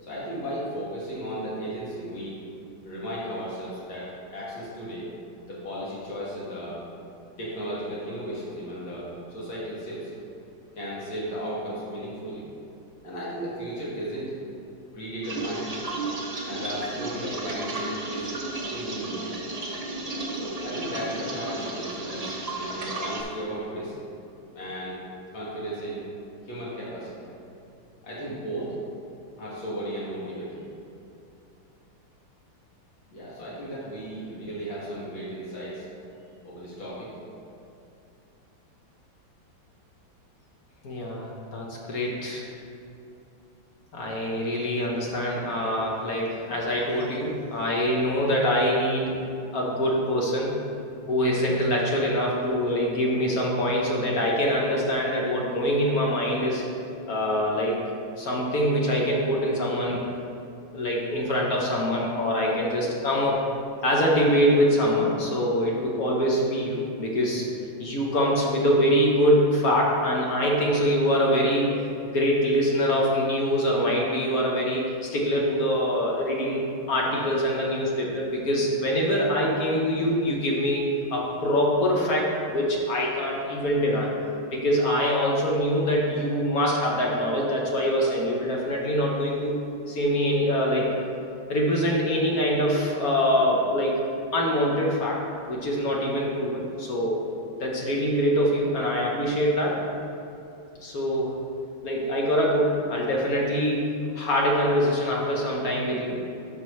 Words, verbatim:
So I think by focusing on the agency, we remind ourselves that actions today, the policy choices, the technological innovations, even the societal shifts, can shape the outcomes meaningfully. And I think the future isn't predetermined, and the scope of guidance is still to be defined. So I think that's the quiet confidence, the honesty about risk, and confidence in human capacity. I think both are sobering and motivating. Yeah, so I think that we really have some great insights over this topic. Yeah, that's great. I really understand. Uh, like as I told you, I know that I need a good person who is intellectual enough to like give me some points so that I can understand that what going in my mind is uh, like something which I can put in someone like in front of someone, or I can just come up as a debate with someone. So it will always be you, because you comes with a very good fact, and I think so you are a very great listener of news, or might be you are a very stickler to the reading articles and the newspaper, because whenever I came to you, you give me a proper fact which I can't even deny, because I also knew that you must have that knowledge. That's why I was saying you're definitely not going to say me uh, like represent any kind of uh, like unwanted fact which is not even proven. So that's really great of you, and I appreciate that. So like I got a good. I'll definitely had a conversation after some time with you.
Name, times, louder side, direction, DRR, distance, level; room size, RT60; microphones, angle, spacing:
voice 1, 0.0-2.4 2.8-5.1 5.5-6.8 7.4-10.1 10.8-12.5 13.0-14.3 14.9-15.7 16.4-19.4 20.3-23.9 24.5-25.0 25.3-26.0 26.4-27.1 28.0-28.7 29.4-30.7 33.1-35.9 36.4-37.1 51.2-51.5, equal, 75° left, -7 dB, 2.4 m, -35 dB
sound 1, 15.2-23.2, right 2 dB, 55° right, 0.4 m, -33 dB
voice 2, 40.8-42.5 43.9-49.1 49.5-50.6 51.1-56.6 57.1-57.8 58.2-60.0 60.7-63.4 63.8-67.5 67.8-71.7 72.1-76.6 76.9-84.1 84.5-89.6 89.9-90.9 91.5-94.0 94.3-97.2 97.6-99.8 100.8-101.3 101.8-106.2, equal, 55° left, -2 dB, 1.3 m, -24 dB
11.0 x 5.9 x 3.2 m, 2.6 s
omnidirectional pair, 2.1 m